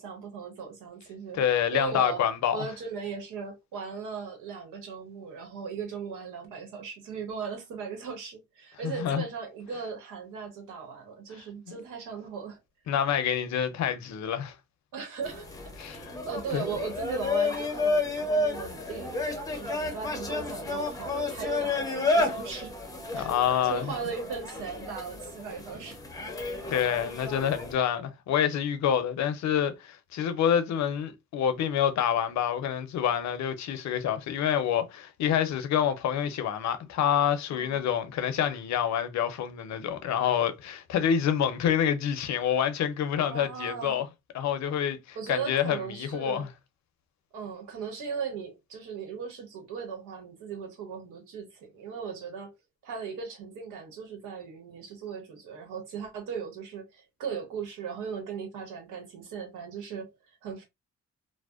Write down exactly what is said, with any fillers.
向不同的走向，其实对量大管饱。我的智美也是玩了两个周末，然后一个周末玩两百个小时，就一共玩了四百个小时，而且基本上一个寒假就打完了，就是就太上头了。那卖给你真的太值了。哦，对，我我自己玩完之后，啊，就花了一份钱打了七百个小时。对，那真的很赚了。我也是预购的，但是其实博德之门我并没有打完吧，我可能只玩了六七十个小时，因为我一开始是跟我朋友一起玩嘛，他属于那种可能像你一样玩的比较疯的那种，然后他就一直猛推那个剧情，我完全跟不上他的节奏，哦、然后我就会感觉很迷惑。嗯，可能是因为你就是你如果是组队的话，你自己会错过很多剧情，因为我觉得它的一个沉浸感就是在于你是作为主角，然后其他队友就是各有故事，然后又能跟你发展感情线，反正就是很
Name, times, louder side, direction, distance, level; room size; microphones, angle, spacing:
voice 1, 0.0-1.4 1.7-2.2 2.5-12.6 14.9-15.5 16.2-19.2 19.5-22.7 23.1-23.3 23.6-26.0 37.5-37.9 43.3-44.0 45.2-46.5 47.3-52.5 52.8-60.7, right 6 dB, 90° right, 1.0 m, -38 dB
voice 2, 1.3-2.7 8.8-9.2 11.7-11.8 12.9-14.6 15.8-16.1 16.5-16.8 23.1-23.9 26.7-44.1 44.3-46.5, left 9 dB, 65° left, 0.6 m, -27 dB
sound 1, 15.2-27.7, left 3 dB, 10° left, 0.6 m, -31 dB
2.6 x 2.0 x 2.3 m
cardioid pair, 90°, 30 cm